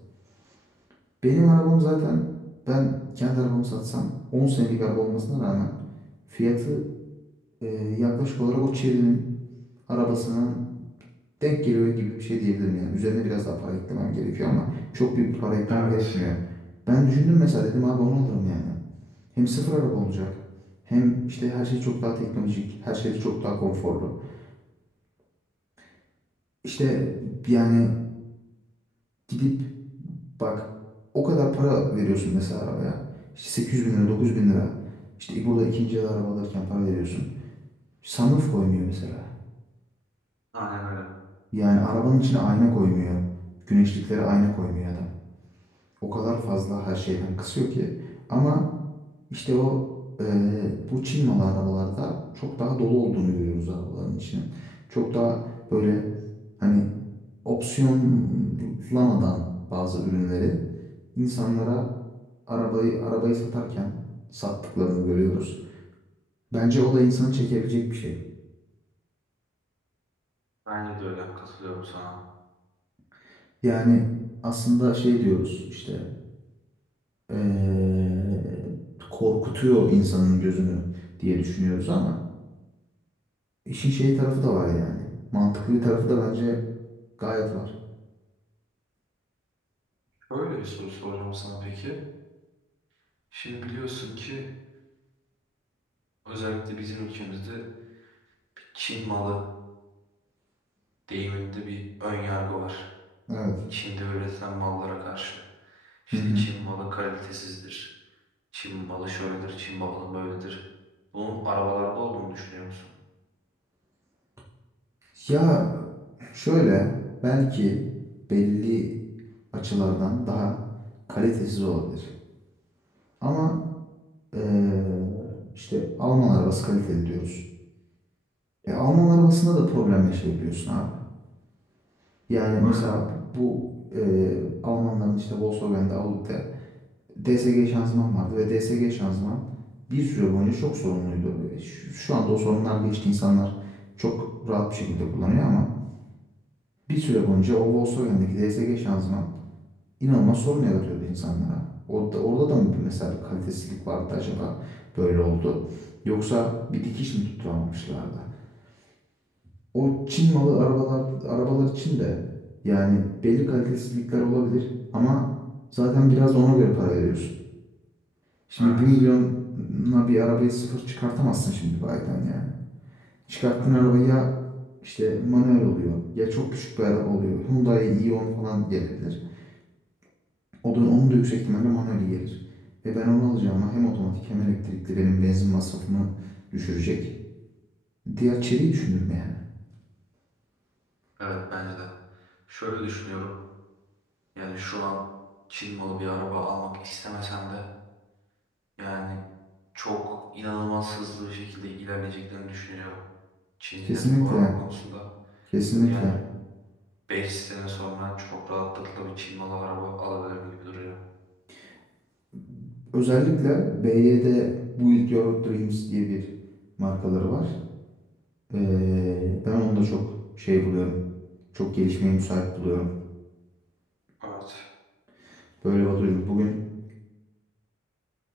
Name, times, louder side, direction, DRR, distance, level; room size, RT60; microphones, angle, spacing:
voice 1, 1.2-2.3 2.7-5.7 6.3-6.8 7.6-9.2 9.9-10.6 11.4-16.4 16.9-18.8 19.4-20.3 20.9-24.3 26.6-28.0 29.3-29.6 30.0-30.7 31.1-33.0 33.4-34.7 35.3-37.3 38.0-39.3 41.5-43.2 43.7-45.1 46.0-48.0 48.3-48.7 49.3-49.8 50.2-56.1 56.6-56.9 57.4-60.6 61.2-61.9 62.5-64.0 64.3-65.5 66.5-68.2 73.2-73.4 73.6-74.1 74.4-76.1 77.3-78.8 79.1-80.8 81.2-82.2 83.7-86.6 87.2-87.7 103.3-103.6 106.1-106.5 115.1-115.9 116.2-117.9 118.3-118.9 119.5-120.6 121.1-122.1 123.2-123.7 124.3-127.4 128.6-131.0 132.3-133.6 133.9-136.4 137.2-139.4 139.9-145.7 146.9-149.3 150.0-158.2 159.7-162.2 162.6-165.3 165.7-167.3 168.5-172.5 173.3-174.3 174.8-179.2 180.6-182.4 182.8-186.1 186.5-187.1 188.1-189.4 203.8-204.6 205.5-206.2 211.5-211.7 212.3-216.3 216.8-217.6 218.5-220.1 220.4-221.0 221.5-222.9 225.2-226.6, equal, 15° right, -4 dB, 1.1 m, -23 dB
voice 2, 15.7-16.2 40.5-41.1 70.7-72.2 90.3-92.0 93.3-94.4 96.2-97.6 98.7-99.4 101.1-102.9 103.7-107.9 108.5-110.6 111.1-112.9 132.6-132.9 160.6-160.7 168.6-168.8 173.6-173.9 191.2-191.9 192.5-193.3 194.4-195.0 195.5-197.7 198.8-199.2 199.7-203.0 203.6-205.0 205.8-206.2 207.1-211.0 222.3-222.4 224.2-224.7, equal, 65° right, -2 dB, 2.4 m, -33 dB
14.5 x 5.0 x 3.2 m, 1.1 s
head